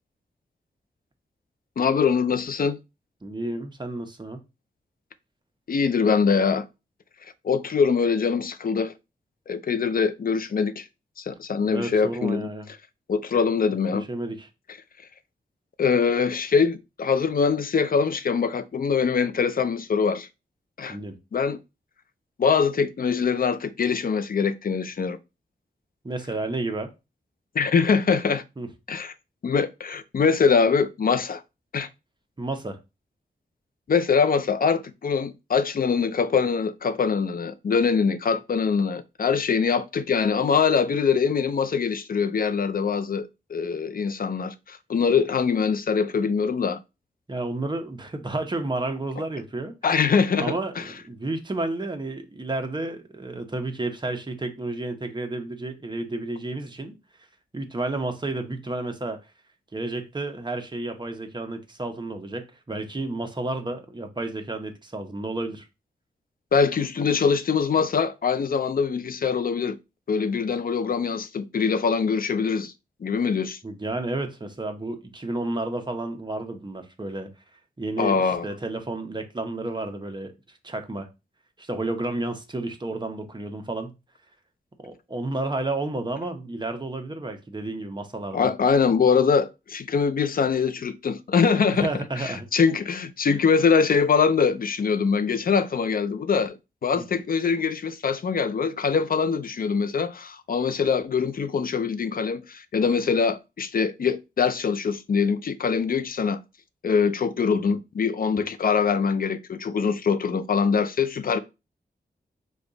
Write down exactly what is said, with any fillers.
Ne haber Onur, nasılsın? İyiyim. Sen nasılsın abi? İyidir ben de ya. Oturuyorum öyle, canım sıkıldı. Epeydir de görüşmedik. Sen, senle bir Evet, şey yapayım sorma dedim. ya. Oturalım dedim ya. Görüşemedik. Ee, şey hazır mühendisi yakalamışken bak, aklımda benim enteresan bir soru var. Dinlerim. Ben bazı teknolojilerin artık gelişmemesi gerektiğini düşünüyorum. Mesela ne gibi? Hı. Me- Mesela abi, masa. Masa. Mesela masa artık bunun açılanını, kapanını, kapananını, dönenini, katlananını, her şeyini yaptık yani. Ama hala birileri eminim masa geliştiriyor bir yerlerde, bazı e, insanlar. Bunları hangi mühendisler yapıyor bilmiyorum da. Yani onları daha çok marangozlar yapıyor. Ama büyük ihtimalle hani ileride e, tabii ki hepsi her şeyi teknolojiye entegre edebilecek, edebileceğimiz için büyük ihtimalle masayı da büyük ihtimalle mesela gelecekte her şey yapay zekanın etkisi altında olacak. Belki masalar da yapay zekanın etkisi altında olabilir. Belki üstünde çalıştığımız masa aynı zamanda bir bilgisayar olabilir. Böyle birden hologram yansıtıp biriyle falan görüşebiliriz gibi mi diyorsun? Yani evet, mesela bu iki bin onlarda falan vardı bunlar. Böyle yeni işte Aa, telefon reklamları vardı, böyle çakma. İşte hologram yansıtıyordu, işte oradan dokunuyordum falan. O- Onlar hala olmadı ama ileride olabilir belki, dediğin gibi A- masalarda. aynen, bu arada fikrimi bir saniyede çürüttün. Çünkü çünkü mesela şey falan da düşünüyordum ben. Geçen aklıma geldi bu da. Bazı teknolojilerin gelişmesi saçma geldi. Böyle kalem falan da düşünüyordum mesela. Ama mesela görüntülü konuşabildiğin kalem, ya da mesela işte ya- ders çalışıyorsun diyelim ki, kalem diyor ki sana e, çok yoruldun, bir on dakika ara vermen gerekiyor, çok uzun süre oturdun falan derse, süper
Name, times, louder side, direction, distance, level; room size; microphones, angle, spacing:
voice 1, 1.8-2.8 5.7-6.6 7.4-8.9 9.5-10.9 11.2-12.5 13.1-14.0 15.8-20.3 20.8-21.0 21.3-21.6 22.4-25.2 27.5-28.4 28.9-29.1 29.4-31.4 31.7-31.9 33.9-46.8 49.8-50.8 66.5-69.8 70.1-72.7 73.0-73.6 78.0-78.5 88.3-96.6 96.8-106.4 106.8-111.4, left 5 dB, 55° left, 0.5 m, -23 dB
voice 2, 3.2-4.4 11.6-12.7 13.7-14.5 20.9-21.2 26.0-26.9 28.6-28.7 32.4-32.8 47.3-49.7 50.4-56.9 57.5-59.2 59.7-65.7 73.6-77.3 77.8-80.3 80.6-81.1 81.6-83.9 84.8-88.5 91.7-92.5 93.3-93.4 96.9-97.1 107.7-107.8, right 2 dB, 25° right, 0.9 m, -31 dB
5.1 x 2.4 x 3.9 m
wide cardioid pair, 90°, 18 cm